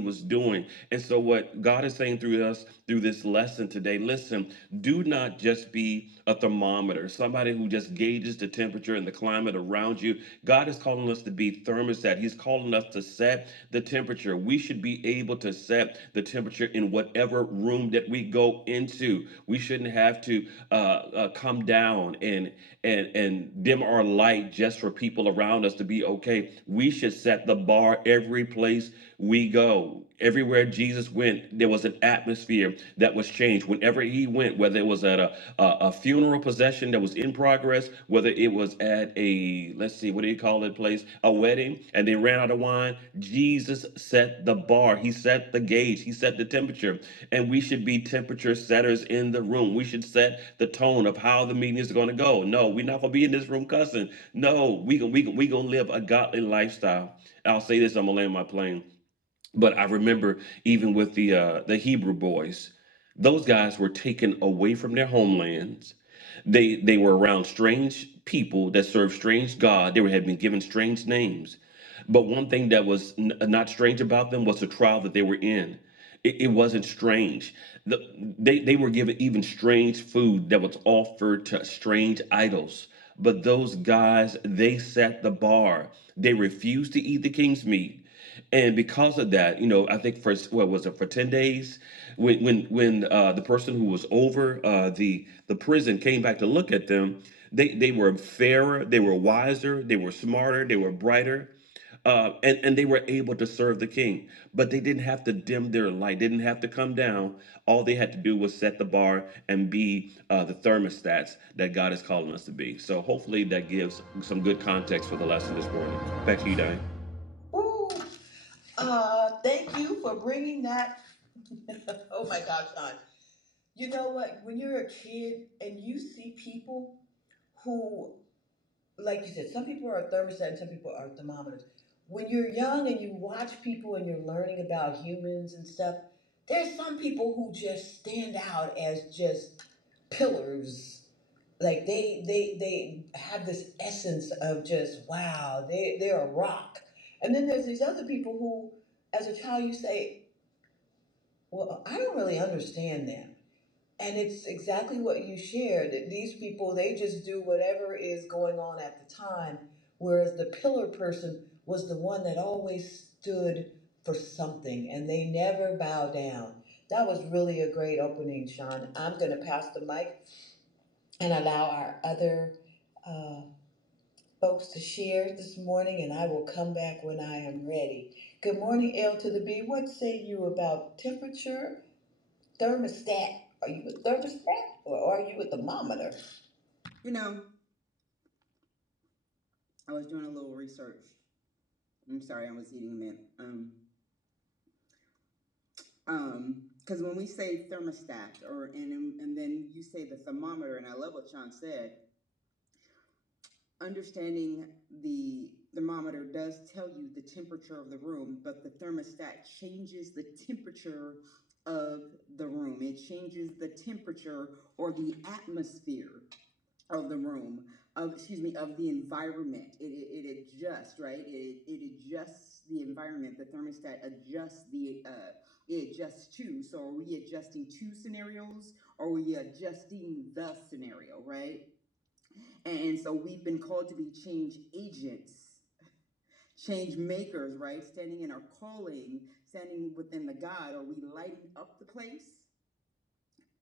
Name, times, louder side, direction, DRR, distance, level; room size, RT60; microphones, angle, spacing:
voice 1, 0.0-22.5 22.8-57.1 57.4-58.8 59.5-62.7 63.2-82.9 83.2-85.9 86.2-95.2 95.5-97.1 97.5-101.4 101.8-109.2 109.5-110.0 110.3-116.0 116.3-116.8, right 3 dB, 50° right, 11 dB, 0.8 m, -24 dB
sound 1, 113.4-117.8, equal, ahead, 2.9 m, -37 dB
voice 2, 117.5-121.1 121.5-123.0 123.8-126.9 127.6-128.1 129.0-131.6 132.1-136.0 136.5-139.5 140.1-141.0 141.6-146.7 147.0-148.7 149.1-150.1 151.5-153.3 154.0-159.6 160.0-161.4 161.7-163.6 164.1-170.5 171.2-172.5 173.0-173.5 174.4-181.7 182.6-183.3 183.6-186.4, left 1 dB, 25° left, 7 dB, 5.8 m, -32 dB
voice 3, 187.0-187.4 189.9-191.1 192.1-193.7 195.8-196.6 196.9-201.9 202.9-203.0 203.8-211.4 211.7-216.4 216.9-231.6 232.3-235.5 235.8-235.9 236.3-242.3, right 1 dB, 20° right, 3 dB, 2.8 m, -40 dB
19.0 x 18.0 x 4.2 m, 0.42 s
head